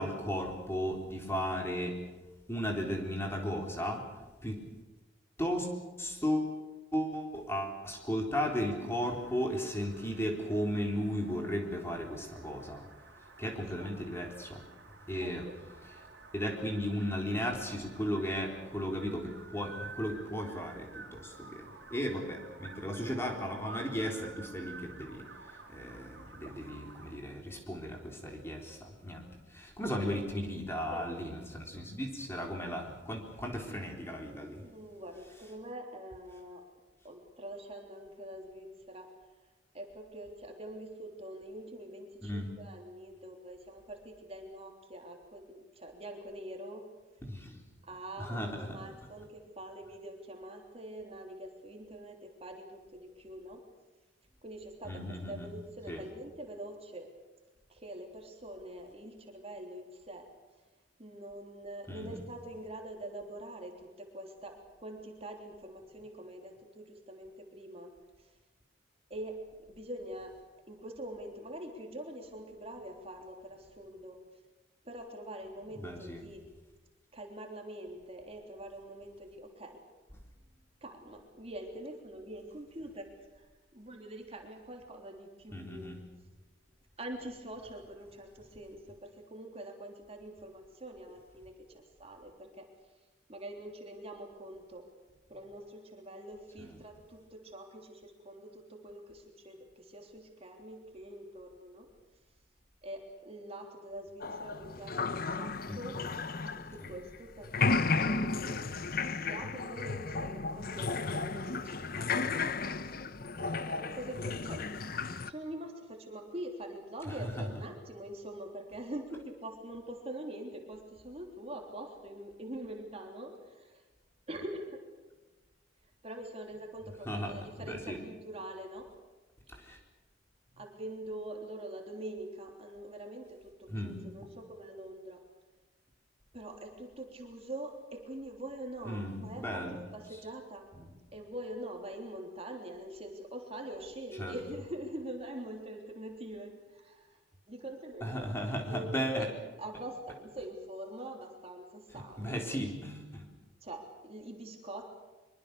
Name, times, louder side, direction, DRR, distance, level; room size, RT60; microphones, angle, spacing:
voice 1, 0.0-2.0 2.5-4.1 4.4-4.7 5.4-5.7 6.0-6.6 6.9-12.9 13.4-14.7 15.1-15.5 16.3-34.6 42.2-42.5 47.2-47.6 48.2-48.8 54.8-55.5 55.9-56.0 61.9-62.2 75.7-76.2 85.5-86.0 96.6-96.8 105.7-106.0 106.8-106.9 117.1-117.5 127.1-128.0 129.5-129.8 133.7-134.0 138.8-139.8 140.7-140.9 144.2-144.3 148.0-149.3 152.2-153.3, equal, 15° left, 2 dB, 3.9 m, -35 dB
sound 1, 8.4-27.2, right 3 dB, 70° right, 3.8 m, -52 dB
voice 2, 15.2-15.6 26.4-26.6 30.0-30.4 30.9-31.1 34.6-36.6 37.0-39.1 39.7-46.9 47.9-53.6 54.4-55.0 55.3-57.1 57.7-60.2 61.0-67.9 68.2-68.3 69.1-70.3 70.7-74.2 74.8-76.4 77.1-79.8 80.8-83.5 83.7-85.9 87.0-92.7 93.3-94.9 95.3-101.9 102.8-106.0 106.7-108.6 109.2-112.9 113.7-123.8 124.3-124.8 126.0-128.9 130.6-135.2 136.3-140.6 141.1-147.2 147.5-148.3 148.7-149.3 149.6-152.4 153.6-154.9, right 1 dB, 30° right, 2 dB, 3.4 m, -44 dB
sound 2, 104.2-107.2 107.4-115.3, left 4 dB, 50° left, 1.0 m, -34 dB
24.5 x 23.5 x 6.9 m, 1.2 s
head